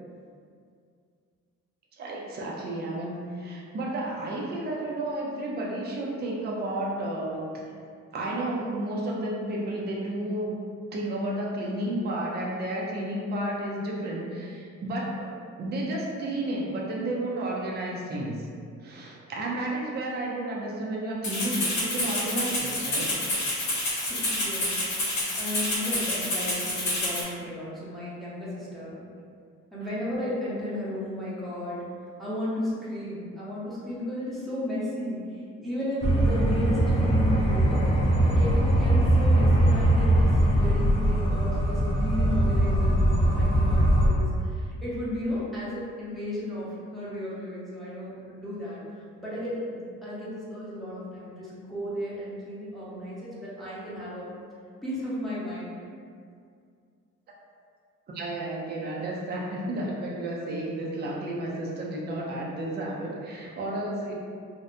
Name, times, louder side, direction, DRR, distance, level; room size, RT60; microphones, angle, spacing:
voice 1, 2.0-7.7 8.1-10.6 10.9-18.5 18.8-23.1 58.1-64.1, right 1 dB, 35° right, -4 dB, 0.5 m, -32 dB
Rattle (instrument), 21.2-27.2, left 1 dB, 70° left, 1.1 m, -28 dB
voice 2, 23.9-29.0 29.7-31.8 32.2-35.2 35.6-48.8 49.2-54.3 54.8-55.7, left 1 dB, ahead, -10 dB, 0.8 m, -34 dB
sound 1, 36.0-44.1, right 1 dB, 20° left, 0.4 m, -21 dB
2.6 x 2.1 x 2.5 m, 2.2 s
cardioid pair, 90°, 30 cm